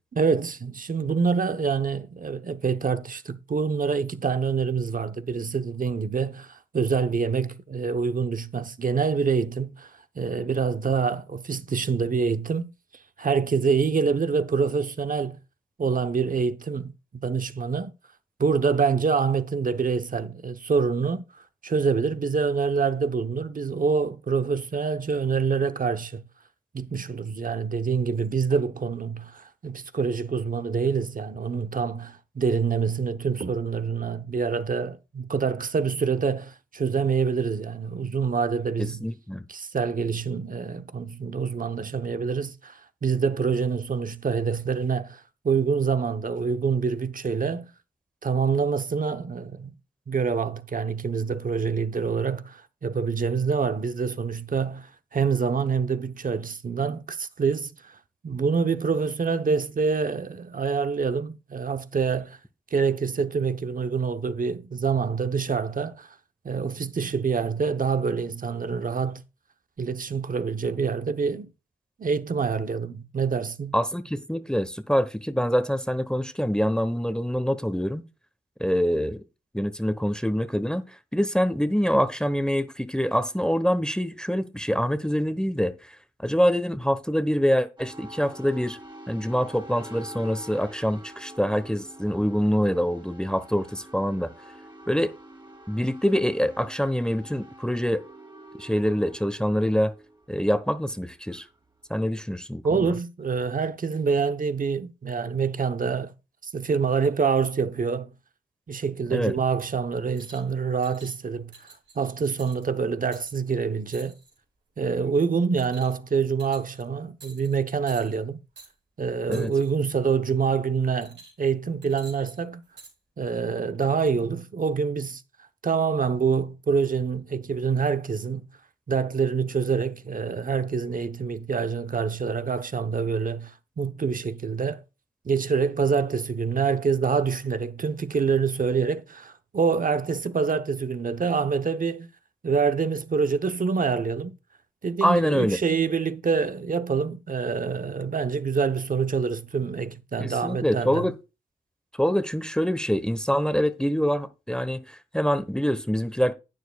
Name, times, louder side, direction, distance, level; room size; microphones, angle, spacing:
voice 1, 0.1-12.7 13.2-15.4 15.8-17.9 18.4-26.2 26.7-39.0 39.5-47.7 48.2-49.7 50.1-58.0 58.2-62.4 62.7-66.1 66.4-69.2 69.8-71.5 72.0-73.7 102.6-106.1 106.4-108.1 108.7-111.7 111.9-114.1 114.8-118.4 119.0-122.6 123.2-125.2 125.6-128.5 128.9-134.8 135.2-142.1 142.4-144.3 144.8-151.1, right 5 dB, 50° right, 0.9 m, -26 dB
voice 2, 38.8-39.4 73.7-78.0 78.6-79.2 79.5-86.0 86.2-88.8 89.1-94.3 94.9-95.1 95.7-98.1 98.6-99.9 100.3-101.5 101.9-103.0 109.1-109.3 119.3-119.5 145.0-145.6 150.2-151.1 152.0-156.3, equal, 5° left, 1.0 m, -25 dB
sound 1, 87.8-102.0, right 1 dB, 25° right, 2.4 m, -47 dB
sound 2, 110.2-110.5 110.8-111.1 111.5-111.9 112.4-112.6 113.1-113.4 113.9-114.4 114.8-115.0 115.6-116.1 116.4-116.8 117.2-117.5 117.9-118.2 118.6-118.7 119.3-119.7 121.0-121.5 121.8-122.9 123.7-123.8, right 3 dB, 85° right, 4.5 m, -49 dB
11.5 x 9.2 x 2.3 m
cardioid pair, 50°, 18 cm